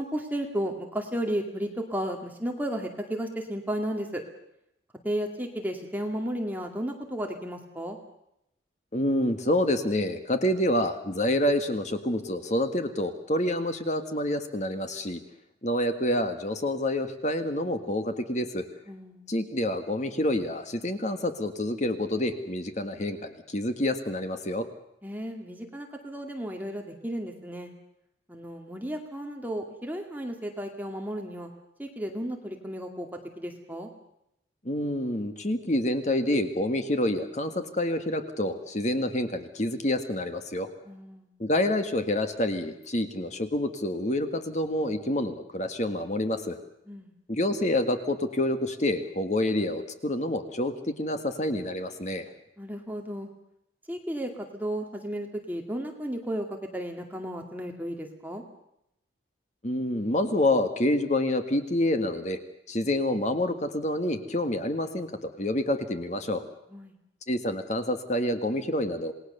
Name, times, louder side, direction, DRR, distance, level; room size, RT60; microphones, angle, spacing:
voice 1, 0.0-4.2 5.0-8.0 18.9-19.3 25.0-27.7 28.3-31.5 31.8-33.1 33.4-33.9 40.8-41.3 46.9-47.1 52.6-53.3 53.9-58.4 66.7-66.9, equal, 10° right, 2 dB, 2.2 m, -33 dB
voice 2, 8.9-15.2 15.6-18.6 19.3-24.7 34.6-40.7 41.4-46.6 47.3-52.3 59.6-62.4 62.7-66.4 67.3-69.1, left 1 dB, 40° left, 8 dB, 1.7 m, -28 dB
28.0 x 19.5 x 6.8 m, 0.81 s
head